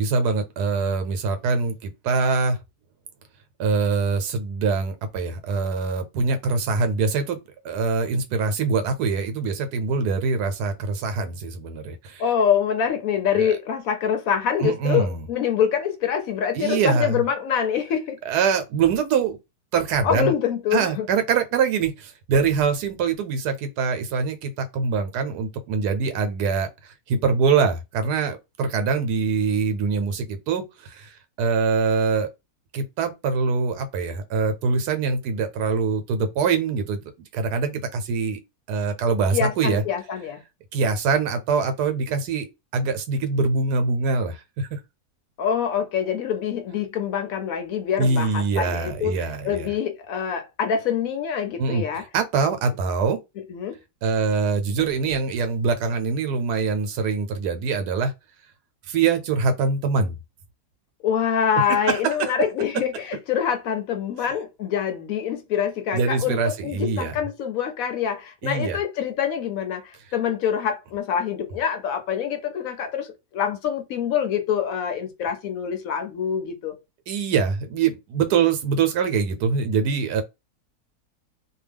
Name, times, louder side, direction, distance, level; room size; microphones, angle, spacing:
voice 1, 0.0-2.6 3.6-7.4 7.6-12.2 13.4-13.5 14.6-15.2 16.5-17.2 18.3-19.4 19.7-20.3 20.7-32.3 32.7-37.0 37.3-38.4 38.7-39.8 40.7-42.5 42.7-44.8 48.0-49.7 51.6-51.8 52.1-53.2 54.0-58.1 58.9-60.2 61.9-62.3 65.9-67.1 68.4-68.8 77.1-80.2, right 5 dB, 85° right, 1.2 m, -24 dB
voice 2, 12.2-18.2 20.0-21.0 39.3-40.4 45.4-49.1 49.4-52.0 53.4-53.8 61.0-76.7, left 8 dB, 70° left, 0.9 m, -25 dB
2.7 x 2.3 x 3.3 m
omnidirectional pair, 1.7 m